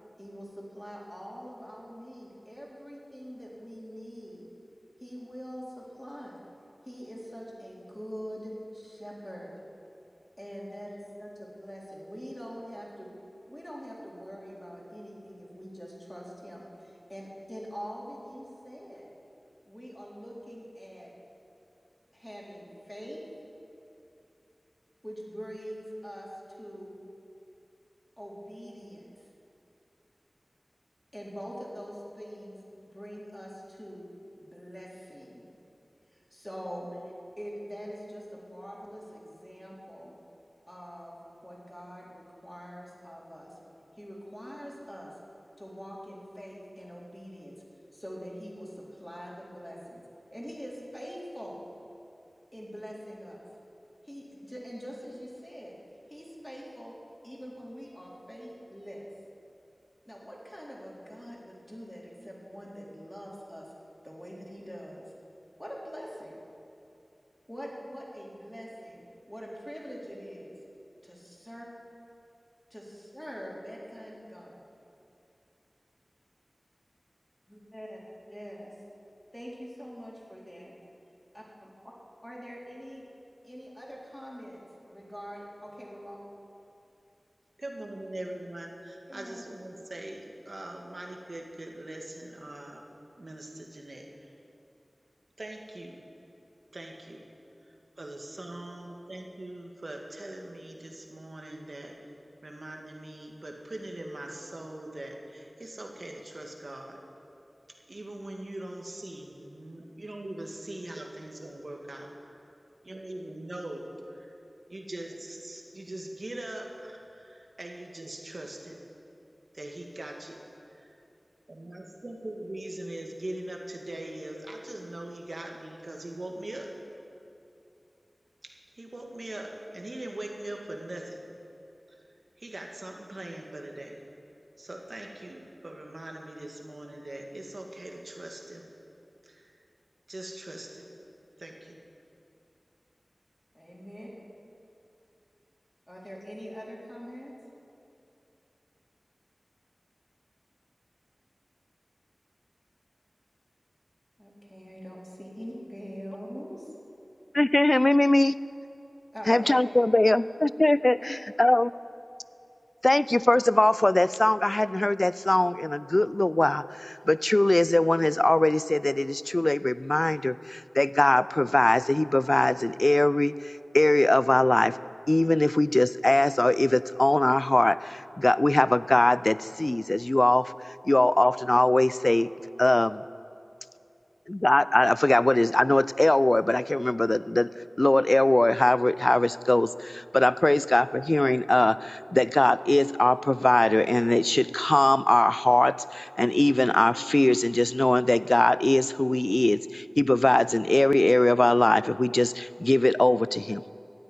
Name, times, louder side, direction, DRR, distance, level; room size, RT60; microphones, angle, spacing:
voice 1, 0.2-4.5 5.0-6.4 6.8-9.5 10.4-13.1 13.5-19.1 19.6-21.1 22.1-23.2 25.0-27.0 28.2-29.3 31.1-32.6 32.9-34.0 34.4-35.4 36.1-37.0 37.4-40.2 40.7-41.2 41.4-43.5 44.0-45.1 45.6-47.6 47.9-50.0 50.3-51.6 52.5-53.4 54.0-55.8 56.1-56.9 57.2-59.1 60.0-63.7 64.0-65.0 65.6-66.4 67.5-69.0 69.3-70.6 71.0-71.6 72.7-74.7 77.5-78.0 78.3-78.7 79.3-80.8 81.3-81.7 82.2-83.0 83.4-86.2 89.1-89.5 143.5-144.1 145.9-147.3 154.2-156.7 159.1-159.6 160.0-160.1 161.0-161.1, equal, 10° left, -4 dB, 4.1 m, -43 dB
voice 2, 87.6-92.9 93.2-94.3 95.4-96.0 96.7-97.3 98.0-102.0 102.4-107.0 107.9-112.4 112.9-114.3 114.7-118.8 119.5-121.0 121.5-126.7 128.4-131.2 131.9-132.0 132.4-134.0 134.6-138.7 139.2-139.6 140.1-140.9 141.4-141.8, right 1 dB, 65° right, 1 dB, 1.8 m, -41 dB
voice 3, 157.3-158.4 159.3-161.7 162.8-174.8 175.1-180.5 180.9-182.3 182.6-183.0 184.3-187.5 187.8-203.6, left 1 dB, 40° left, 18 dB, 0.3 m, -22 dB
13.0 x 9.0 x 9.5 m, 2.7 s
wide cardioid pair, 40°, 0 cm